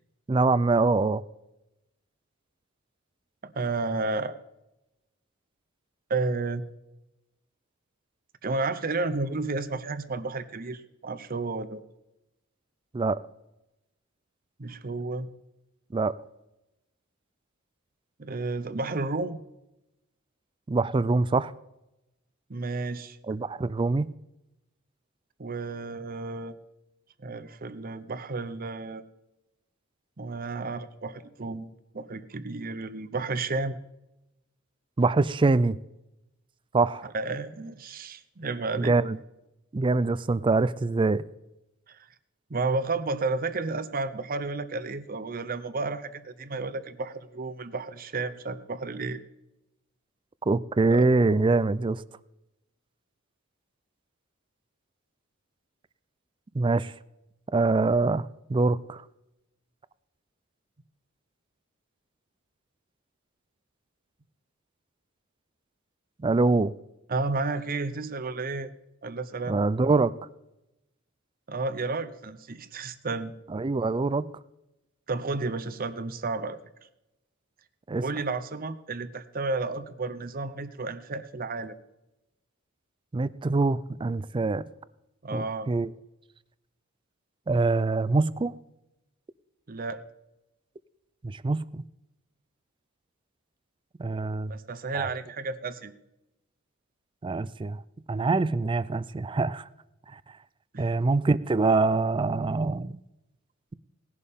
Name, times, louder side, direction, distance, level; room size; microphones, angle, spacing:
voice 1, 0.3-1.2 12.9-13.2 15.9-16.1 20.7-21.5 23.3-24.1 35.0-35.8 36.7-37.1 38.8-39.2 39.7-41.2 50.5-52.0 56.5-56.9 57.5-59.0 66.2-66.7 69.5-70.1 73.5-74.3 77.9-78.0 83.1-84.6 85.3-85.9 87.5-88.5 91.2-91.8 94.0-94.5 94.9-95.1 97.2-97.8 98.1-99.6 100.8-103.0, right 3 dB, 25° right, 0.3 m, -24 dB
voice 2, 3.5-4.3 6.1-6.6 8.4-11.8 14.6-15.3 18.2-19.4 22.5-23.2 25.4-26.6 27.2-29.0 30.2-31.7 31.9-33.8 37.1-38.9 41.9-42.0 42.5-49.2 50.9-51.1 67.1-68.7 69.0-69.6 71.5-73.3 75.1-76.6 78.0-81.8 85.2-85.7 89.7-90.0 94.5-95.9 100.7-101.0, right 3 dB, 45° right, 0.7 m, -32 dB
18.5 x 11.0 x 3.6 m
head